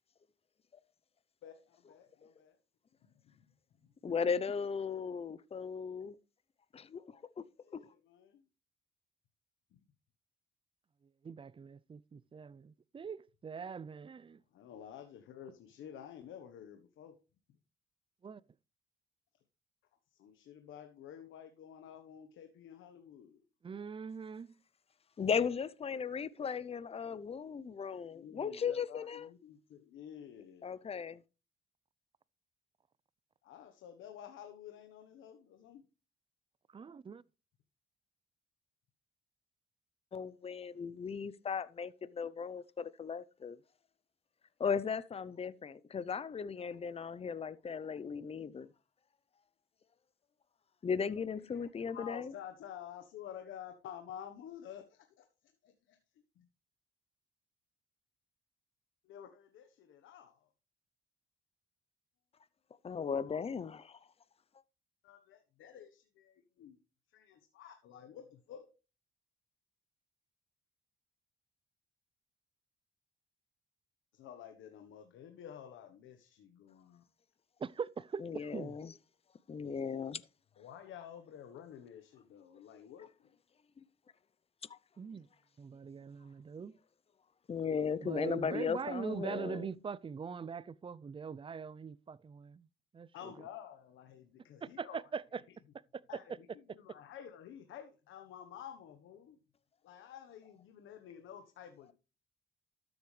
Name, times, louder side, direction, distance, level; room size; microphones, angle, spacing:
voice 1, 1.4-2.6 3.2-3.5 7.6-8.4 9.7-9.8 14.5-17.1 20.1-23.4 27.0-27.2 28.1-30.7 33.4-35.8 51.1-51.2 51.5-55.3 55.6-56.0 56.4-56.5 59.0-60.5 65.0-66.8 67.1-68.7 74.1-77.0 80.6-83.3 93.1-95.1 96.1-99.4 99.8-101.9, left 9 dB, 80° left, 1.2 m, -51 dB
voice 2, 4.0-6.2 6.7-7.4 7.7-7.8 25.2-29.3 30.6-31.2 40.1-43.6 44.6-48.7 50.8-52.3 62.8-64.0 78.2-78.9 79.5-80.2 87.5-89.8, left 6 dB, 30° left, 0.6 m, -37 dB
voice 3, 11.2-14.4 18.2-18.4 23.6-24.5 36.7-37.2 77.6-78.8 85.0-85.3 85.6-86.7 88.0-92.7 92.9-93.1 94.6-95.4, right 6 dB, 25° right, 0.5 m, -42 dB
12.5 x 7.9 x 3.3 m
cardioid pair, 90°, 20 cm